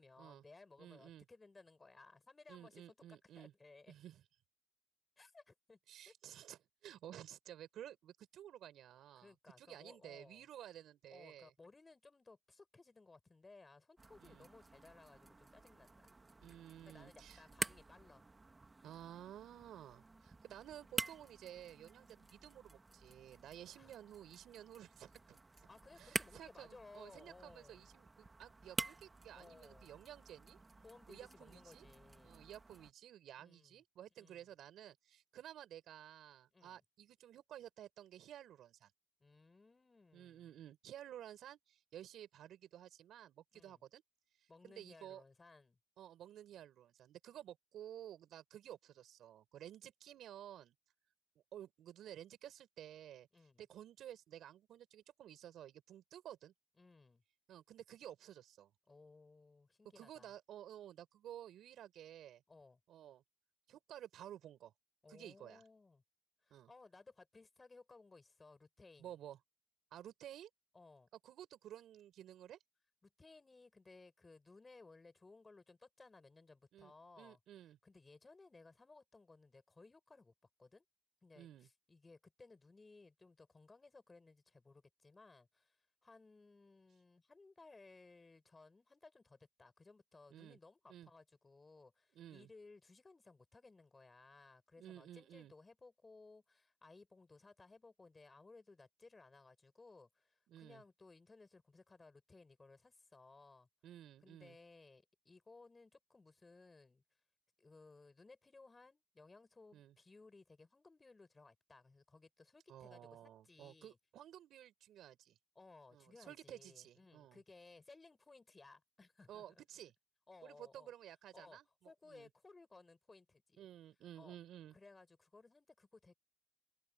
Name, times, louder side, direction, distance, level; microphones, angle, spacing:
voice 1, 0.0-3.0 3.4-3.9 5.2-5.8 6.1-6.2 9.2-10.5 11.1-16.6 16.9-18.3 23.7-23.9 25.7-27.9 29.3-29.9 30.8-32.4 33.4-33.8 34.2-34.5 36.5-36.8 39.2-40.6 43.5-43.8 44.5-45.8 53.3-53.6 56.8-57.2 58.9-60.3 62.5-62.8 65.0-66.0 66.4-69.2 70.7-71.1 73.0-77.4 77.8-80.3 80.6-80.8 81.2-103.7 104.2-107.0 107.6-114.0 115.5-119.6 120.3-120.9 121.3-121.6 121.8-123.7 124.2-124.4 124.7-126.2, left 3 dB, 25° left, 7.9 m, -61 dB
voice 2, 0.8-1.3 2.5-3.5 3.9-4.2 5.9-11.5 14.2-14.5 16.4-17.4 18.8-25.4 26.0-30.6 31.1-31.9 32.2-38.9 40.1-44.0 44.6-45.2 46.0-50.7 51.5-53.3 53.6-56.5 57.5-58.7 59.9-62.4 62.9-63.2 63.7-64.7 65.1-65.6 66.5-66.7 69.0-69.4 69.9-70.5 71.2-72.6 76.7-77.8 81.3-81.7 90.3-90.6 90.9-91.1 92.1-92.5 94.8-95.5 100.5-100.8 103.8-104.6 109.7-109.9 112.7-115.4 115.9-117.4 119.3-119.9 120.4-122.3 123.6-124.7, right 11 dB, 75° right, 6.1 m, -54 dB
sound 1, 14.0-32.9, right 3 dB, 25° right, 2.7 m, -49 dB
cardioid pair, 90°, 0 cm